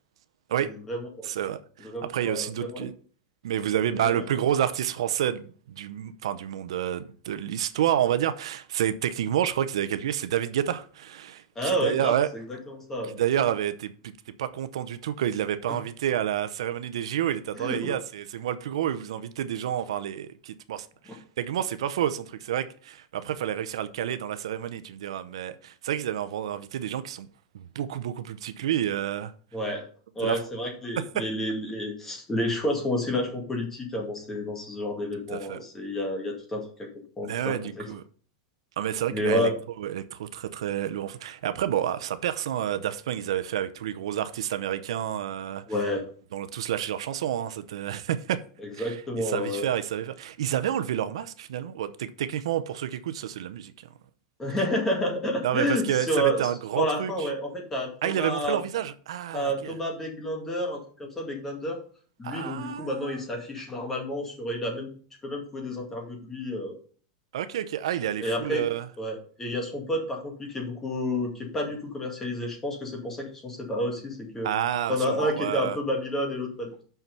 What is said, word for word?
Oui, C'est vraiment c'est vrai. Après, il y a vraiment, euh, aussi d'autres... vraiment. que- Mais vous avez bah, le plus gros artiste français du, enfin, du monde euh, de l'histoire, on va dire. C'est techniquement, je crois qu'ils avaient calculé, c'est David Guetta. Qui Ah ouais, d'ailleurs, grave, ouais, c'est exactement qui ça. d'ailleurs avait été, qui était pas content du tout quand il l'avait pas invité à la cérémonie des J O. Il était, attendez les gars, c'est, c'est moi le plus gros et vous invitez des gens, enfin les, qui, bon, c'est- techniquement c'est pas faux son truc. C'est vrai que, mais après il fallait réussir à le caler dans la cérémonie, tu me diras. Mais c'est vrai qu'ils avaient inv- invité des gens qui sont beaucoup beaucoup plus petits que lui. Euh, Ouais, de la, ouais, c'est vrai que les, les, les, les, les choix sont aussi vachement politiques hein, dans ces, dans ce genre tout à d'événements. fait. C'est, il y a, il y a tout un truc à comprendre, Mais tout un ouais, du coup. contexte. Ah mais c'est vrai que Mais ouais, voilà. électro, électro très très lourd. Et après bon, ah, ça perce. Hein. Daft Punk ils avaient fait avec tous les gros artistes américains. Euh, Ouais, Ils ont tous lâché leurs chansons, hein, c'était... Ils exactement. savaient y faire, ils savaient faire. Ils avaient enlevé leur masque, finalement. Bon, tec- techniquement, pour ceux qui écoutent, ça, c'est de la musique, hein. Non, mais parce que Sur, ça avait euh, été un grand sur la fin, ouais. truc. En fait, t'as Ah, il avait montré leur Thomas, visage. Ah, t'as ok. Thomas Beglander, un truc comme ça, Beglander. Lui, donc, du coup, maintenant, il Ah, s'affiche normalement sur, il a même, tu peux même trouver des interviews de lui. euh, ok, ok. Ah, il est allé Et full... après, euh, ouais. Et il y a son pote, par contre, lui, qui est beaucoup, qui est pas du tout commercialisé. Je pense que c'est pour ça qu'ils sont séparés aussi, c'est que Ah, t'en as un sûrement, qui était un ouais. peu Babylone et l'autre pas du tout.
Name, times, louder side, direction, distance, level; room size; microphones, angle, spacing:
voice 1, 0.6-1.3 1.8-2.8 3.8-4.2 11.6-13.1 15.7-15.8 17.5-18.0 29.5-29.9 30.1-36.9 37.2-37.9 39.1-39.6 45.7-46.1 48.6-49.7 54.4-56.4 56.8-58.6 59.3-61.8 62.2-64.9 65.2-66.8 68.2-68.6 69.0-74.5 74.9-76.7, equal, 10° left, 2.1 m, -30 dB
voice 2, 1.2-2.9 3.4-12.3 13.1-14.1 14.4-27.3 27.5-29.3 30.2-30.4 35.3-35.6 37.2-38.0 38.8-39.5 39.8-45.6 46.3-48.4 48.7-53.9 55.4-57.3 58.0-59.7 62.2-63.2 67.3-68.9 74.4-75.8, right 10 dB, 85° right, 0.7 m, -29 dB
5.9 x 5.7 x 5.4 m
supercardioid pair, 160°, 3 cm